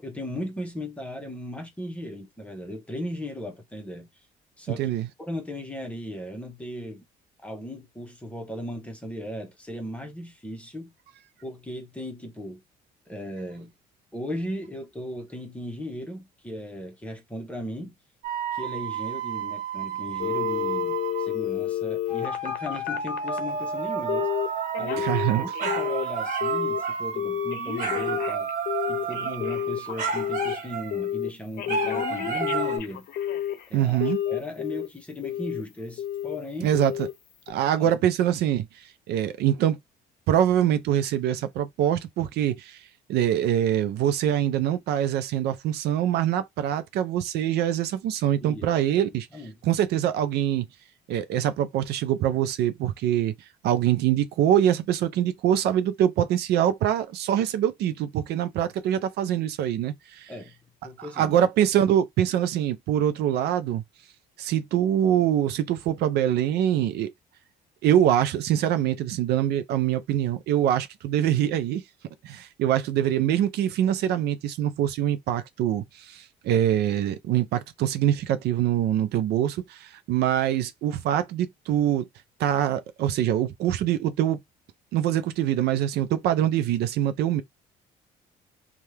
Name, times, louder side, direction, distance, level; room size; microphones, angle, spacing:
voice 1, 0.0-4.1 4.6-4.9 5.3-7.0 7.4-10.9 11.4-12.6 13.1-13.7 14.1-17.9 18.5-24.3 24.8-25.1 25.4-28.5 28.9-33.1 33.7-34.0 34.3-36.7 37.8-38.0 48.4-48.7 49.3-49.6 60.3-60.6 60.8-61.4, left 1 dB, 5° left, 0.9 m, -37 dB
sound 1, 18.2-21.4 22.1-31.1 31.7-32.8, right 5 dB, 50° right, 1.3 m, -31 dB
Telephone, 20.2-23.5 24.1-24.5 24.7-26.1 26.4-26.8 27.2-30.5 30.9-31.3 31.6-33.6 34.0-34.9 35.2-35.6 36.0-36.4 36.7-37.1 37.5-37.6, left 11 dB, 70° left, 0.7 m, -30 dB
voice 2, 25.0-25.4 33.7-34.2 36.6-37.1 37.5-38.7 39.1-39.8 40.3-42.8 43.1-49.3 49.6-50.7 51.1-53.3 53.6-60.3 61.0-63.8 64.4-67.1 67.8-71.8 72.2-82.1 82.4-84.4 84.9-87.4, right 11 dB, 75° right, 0.5 m, -24 dB
2.7 x 2.4 x 3.3 m
cardioid pair, 110°, 17 cm